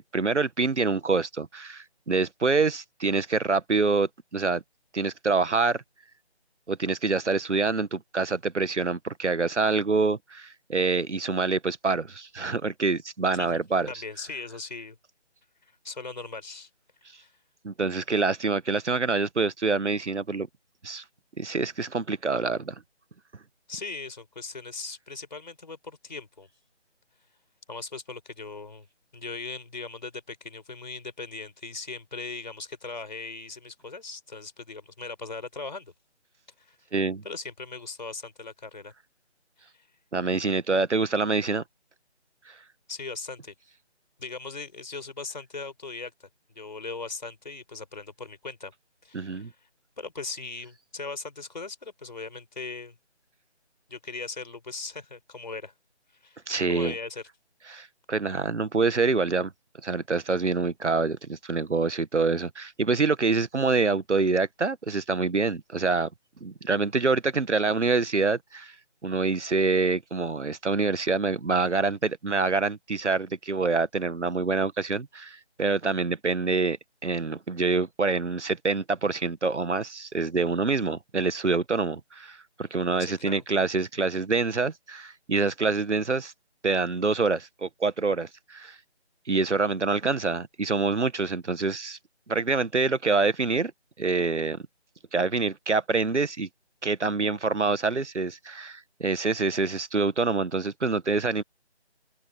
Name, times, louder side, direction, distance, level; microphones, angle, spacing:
voice 1, 0.0-4.6 4.9-5.8 6.7-13.9 17.6-20.5 20.8-21.0 21.4-22.7 36.9-37.2 40.1-41.6 42.5-42.6 49.1-49.5 56.5-56.9 57.7-59.5 59.8-66.1 66.4-68.7 69.0-76.8 77.0-86.3 86.6-88.8 89.3-92.0 92.3-93.7 94.0-94.6 95.1-96.5 96.8-101.4, right 4 dB, 90° right, 1.7 m, -26 dB
voice 2, 13.9-15.0 15.8-16.7 17.1-17.4 23.7-26.5 27.7-28.9 29.1-35.9 36.6-36.8 37.2-38.9 39.7-39.9 42.9-43.5 44.2-46.3 46.5-48.7 49.0-49.7 50.0-52.9 53.9-55.7 56.2-56.4 56.7-57.2 83.0-83.4 89.6-89.7, left 3 dB, 40° left, 4.7 m, -39 dB
figure-of-eight pair, 180°, 34 cm